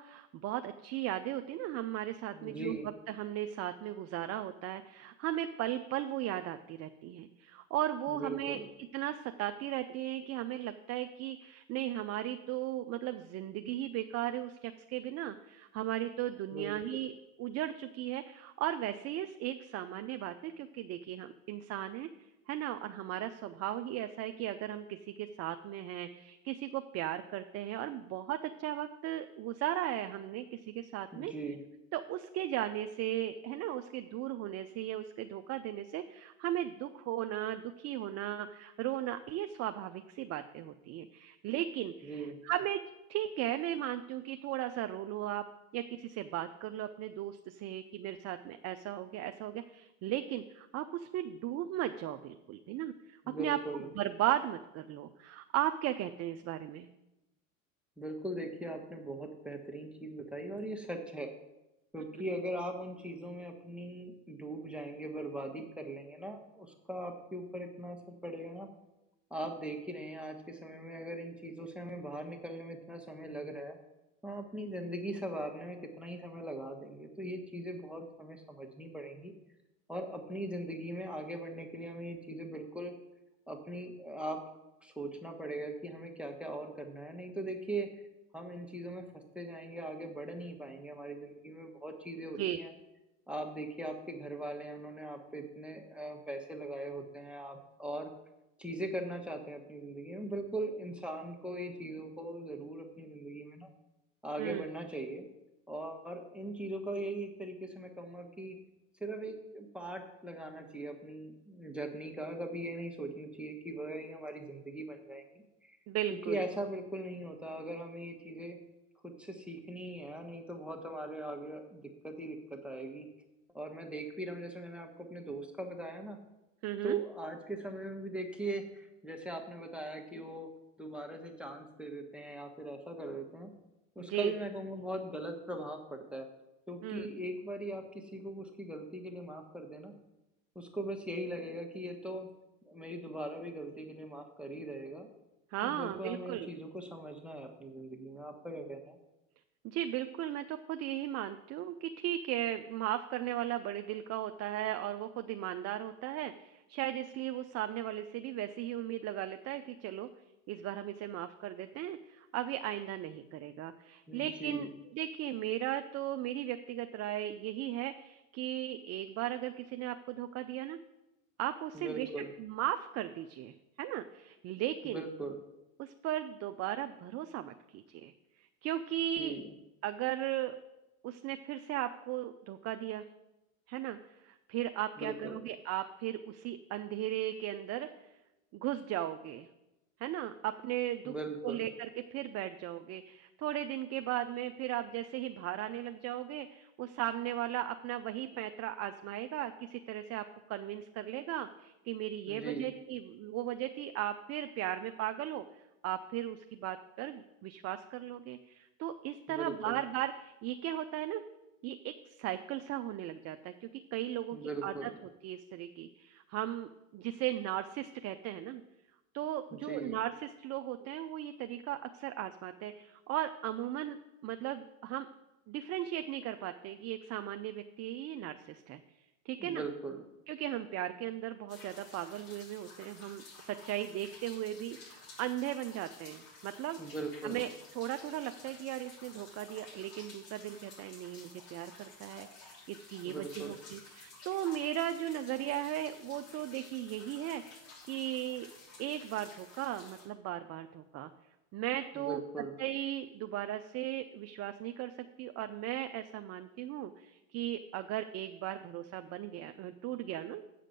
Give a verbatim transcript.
बहुत अच्छी यादें होती हैं ना हमारे साथ में, जो जी, वक़्त हमने साथ में गुज़ारा होता है, हमें पल-पल वो याद आती रहती हैं और वो हमें बिल्कुल। इतना सताती रहती हैं कि हमें लगता है कि नहीं, हमारी तो मतलब ज़िंदगी ही बेकार है उस शख़्स के बिना, हमारी तो दुनिया बिल्कुल, ही उजड़ चुकी है। और वैसे ये स एक सामान्य बात है, क्योंकि देखिए हम इंसान हैं, है ना? और हमारा स्वभाव ही ऐसा है कि अगर हम किसी के साथ में हैं, किसी को प्यार करते हैं और बहुत अच्छा वक़्त गुज़ारा है हमने किसी के साथ में, जी, तो उसके जाने से, है ना, उसके दूर होने से या उसके धोखा देने से हमें दुःख होना, दुखी होना, रोना, ये स्वाभाविक सी बातें होती हैं। लेकिन जी, हमें, ठीक है, मैं मानती हूँ कि थोड़ा-सा रो लो आप या किसी से बात कर लो अपने दोस्त से कि मेरे साथ में ऐसा हो गया, ऐसा हो गया। लेकिन आप उसमें डूब मत जाओ बिल्कुल भी ना, अपने आप को बिल्कुल। बर्बाद मत कर लो। आप क्या कहते हैं इस बारे में? बिल्कुल, देखिए आपने बहुत बेहतरीन चीज़ बताई और ये सच है, क्योंकि अगर आप उन चीज़ों में अपनी डूब जाएँगे, बर्बादी कर लेंगे ना, उसका आपके ऊपर इतना असर पड़ेगा ना, आप देख ही रहे हैं आज के समय में अगर इन चीज़ों से हमें बाहर निकलने में इतना समय लग रहा है, तो हम अपनी ज़िंदगी सँवारने में कितना ही समय लगा देंगे। तो ये चीज़ें बहुत हमें समझनी पड़ेंगी और अपनी ज़िंदगी में आगे बढ़ने के लिए हमें ये चीज़ें बिल्कुल अपनी आप सोचना पड़ेगा कि हमें क्या-क्या और करना है। नहीं तो देखिए, हम इन चीज़ों में फँसते जाएँगे, आगे बढ़ नहीं पाएँगे। हमारी ज़िंदगी में बहुत चीज़ें जी, होती हैं। आप देखिए आपके घरवाले हैं, उन्होंने आप पे इतने अ, पैसे लगाए होते हैं, आप और चीज़ें करना चाहते हैं अपनी ज़िंदगी में। बिल्कुल इंसान को ये चीज़ों को ज़रूर अपनी ज़िंदगी में ना आगे हुँ, बढ़ना चाहिए और इन चीज़ों का यही एक तरीके से मैं कहूँगा कि सिर्फ़ एक पार्ट लगाना चाहिए अपनी जर्नी का, कभी ये नहीं सोचना चाहिए कि वह ही हमारी ज़िंदगी बन जाएँगी, क्योंकि बिल्कुल। ऐसा बिल्कुल नहीं होता। अगर हमें ये चीज़ें खुद से सीखनी ही है, नहीं तो बहुत हमारे आगे दिक्कत ही दिक्कत आएगी और मैं देख भी रहा हूँ, जैसे मैंने आपको अपने दोस्त का बताया ना, हुँ, तो हुँ। आज के समय में भी देखिए, जैसे आपने बताया कि वो दोबारा से चांस दे देते हैं या फिर ऐसा कर देते हैं, उसका भी जी, मैं कहूँगा बहुत गलत प्रभाव पड़ता है। क्योंकि हुँ, एक बारी आप किसी को उसकी गलती के लिए माफ़ कर दें ना, उसको बस यही लगेगा कि ये तो मेरी दोबारा भी गलती के लिए माफ़ कर ही देगा। तो हाँ, बिल्कुल हमें इन बिल्कुल। चीज़ों को समझना है अपनी ज़िंदगी में। आपका क्या कहना है? जी, बिल्कुल, मैं तो खुद यही मानती हूँ कि ठीक है, माफ़ करने वाला बड़े दिल का होता है और वो खुद ईमानदार होता है। शायद इसलिए वो सामने वाले से भी वैसी ही उम्मीद लगा लेता है कि चलो, इस बार हम इसे माफ़ कर देते हैं, अब ये आइंदा नहीं करेगा। जी, लेकिन देखिए, मेरा तो मेरी व्यक्तिगत राय यही है कि एक बार अगर किसी ने आपको धोखा दिया ना, आप उसे बेशक बिल्कुल, माफ़ कर दीजिए, है ना? लेकिन बिल्कुल। उस पर दोबारा भरोसा मत कीजिए, जी, क्योंकि अगर उसने फिर से आपको धोखा दिया, है ना? फिर आप क्या बिल्कुल। करोगे? आप फिर उसी अंधेरे के अंदर घुस जाओगे, है ना? अपने दुःख को बिल्कुल, लेकर के फिर बैठ जाओगे। थोड़े दिन के बाद में फिर आप जैसे ही बाहर आने लग जाओगे, वो सामने वाला अपना वही पैंतरा आज़माएगा, किसी तरह से आपको कन्विंस कर लेगा कि मेरी ये जी, वजह थी, वो वजह थी। आप फिर प्यार में पागल हो, आप फिर उसकी बात पर विश्वास कर लोगे। तो इस तरह बिल्कुल, बार-बार ये क्या होता है ना, ये एक साइकिल सा होने लग जाता है, क्योंकि कई लोगों की बिल्कुल। आदत होती है इस तरह की। हम जिसे नार्सिसिस्ट कहते हैं ना, तो जो जी, नार्सिसिस्ट लोग होते हैं वो ये तरीका अक्सर आज़माते हैं और अमूमन मतलब हम डिफरेंशिएट नहीं कर पाते हैं कि एक सामान्य व्यक्ति है, ये नार्सिसिस्ट है। ठीक है ना? बिल्कुल। क्योंकि हम प्यार के अंदर बहुत ज़्यादा पागल हुए हुए होते हैं, हम सच्चाई देखते हुए भी अंधे बन जाते हैं। मतलब बिल्कुल, हमें थोड़ा-थोड़ा लगता है कि यार इसने धोखा दिया, लेकिन दूसरा दिल कहता है नहीं, मुझे प्यार करता है, इसकी ये वजह बिल्कुल, होगी। तो मेरा जो नज़रिया है वो तो देखिए यही है कि एक बार धोखा मतलब बार-बार धोखा। मैं तो बिल्कुल, कतई दोबारा से विश्वास नहीं कर सकती और मैं ऐसा मानती हूँ कि अगर एक बार भरोसा बन गया, अ, टूट गया ना,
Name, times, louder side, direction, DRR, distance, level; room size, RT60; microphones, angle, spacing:
voice 1, 0.0-2.8 3.1-8.6 8.9-17.1 17.4-22.1 22.5-31.3 31.9-42.8 43.1-45.4 45.7-53.6 53.9-56.9 92.4-92.6 104.4-104.6 115.9-116.4 126.6-127.0 134.0-134.3 136.8-137.0 145.5-146.5 149.6-160.1 160.5-164.7 164.9-170.8 171.4-172.1 172.4-175.0 175.8-178.1 178.4-179.3 179.8-180.6 181.0-183.0 183.7-184.0 184.2-187.9 188.5-189.5 190.0-191.1 191.4-205.4 205.8-211.2 211.6-214.9 215.2-218.6 219.1-225.1 225.5-228.8 229.3-229.6 230.3-236.8 237.2-237.5 237.8-248.5 248.8-251.1 251.5-252.2 252.6-260.4, right 13 dB, 40° right, 8 dB, 0.5 m, -37 dB
voice 2, 2.3-2.9 8.1-8.7 16.5-16.7 31.1-31.6 42.0-42.4 53.2-53.9 58.0-61.3 61.9-68.7 69.3-73.8 74.2-79.3 79.9-82.9 83.5-84.4 84.8-87.9 88.3-92.7 93.3-98.1 98.6-103.7 104.2-105.3 105.7-108.6 109.0-115.8 116.1-118.6 119.0-123.1 123.5-126.2 126.8-130.5 130.8-133.5 133.9-136.3 136.7-139.9 140.5-142.3 142.6-145.1 145.6-149.0 164.1-164.7 171.7-172.3 174.8-175.4 179.2-179.4 185.0-185.4 191.0-191.7 202.3-202.7 209.3-209.8 214.3-215.0 219.5-220.0 229.4-230.0 236.8-237.4 243.0-243.6 252.0-252.5, right 1 dB, 5° right, 3 dB, 1.2 m, -40 dB
sound 1, 231.5-250.1, left 3 dB, 60° left, 3.1 m, -53 dB
8.4 x 5.1 x 7.6 m, 0.95 s
hypercardioid pair, 90°, 39 cm